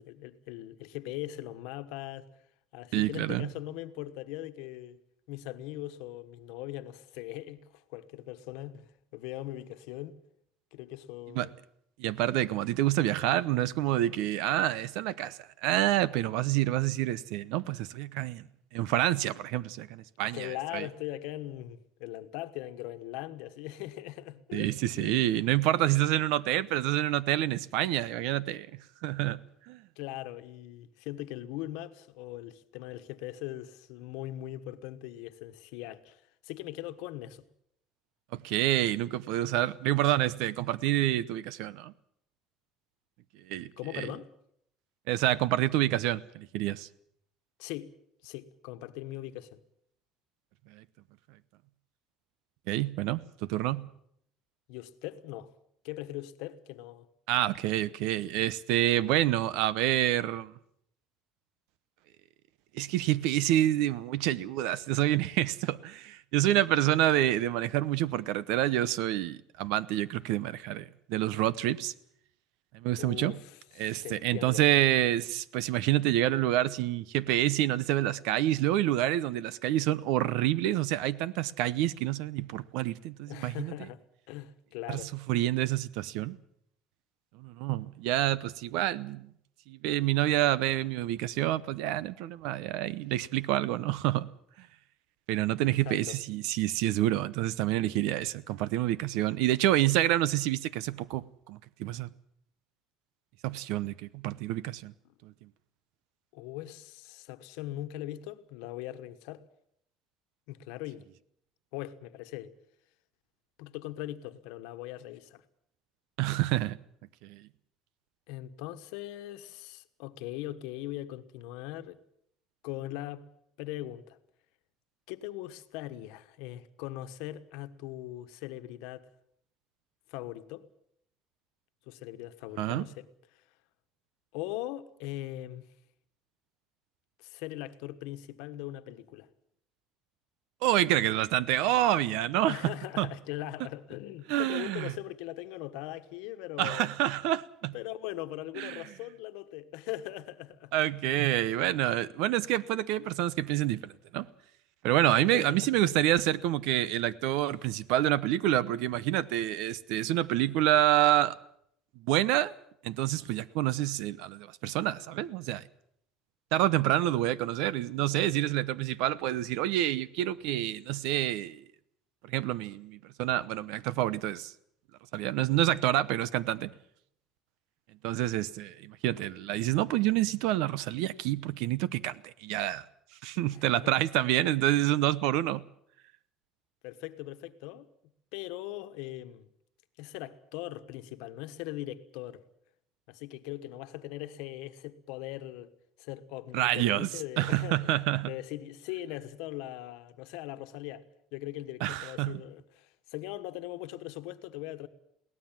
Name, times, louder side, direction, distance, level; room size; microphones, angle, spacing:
voice 1, 0.0-2.3 2.7-5.0 5.3-10.2 10.7-11.5 20.3-24.7 25.0-25.3 30.0-37.4 43.8-44.3 47.6-47.9 48.2-49.6 54.7-55.5 55.8-57.1 58.9-59.2 73.0-74.6 83.3-85.1 95.6-96.2 105.0-105.1 106.3-109.4 110.5-111.0 111.7-112.5 113.6-115.4 118.3-122.0 122.6-123.3 123.6-124.2 125.1-129.1 130.1-130.7 131.9-133.1 133.3-133.4 134.3-135.7 137.2-139.3 142.5-146.9 147.7-150.7 155.1-155.7 157.4-157.6 183.5-183.9 186.8-187.9 188.3-189.5 190.0-192.4 193.1-195.7 196.0-198.0 198.3-201.0 201.3-204.9, left 15 dB, 85° left, 1.3 m, -40 dB
voice 2, 2.9-3.5 11.3-11.5 12.0-18.4 18.7-20.9 24.5-28.7 29.0-29.4 29.7-29.8 38.3-41.9 43.5-44.1 45.1-46.9 50.7-50.8 52.7-53.9 57.3-60.5 62.7-71.9 72.7-73.4 73.8-83.7 84.9-85.0 85.3-86.4 87.4-89.3 89.7-94.3 95.3-102.1 103.4-104.9 105.2-105.3 116.2-116.8 117.2-117.4 132.6-132.9 140.6-143.1 144.3-144.9 146.6-147.7 148.6-148.8 150.7-154.3 154.8-161.4 162.0-162.5 162.8-165.6 166.5-171.6 172.2-174.5 175.1-176.7 178.0-182.9 183.2-185.6 196.5-197.1 197.4-198.3 201.8-202.4, right 14 dB, 75° right, 0.8 m, -28 dB
22.5 x 17.5 x 7.4 m
cardioid pair, 160°, 0 cm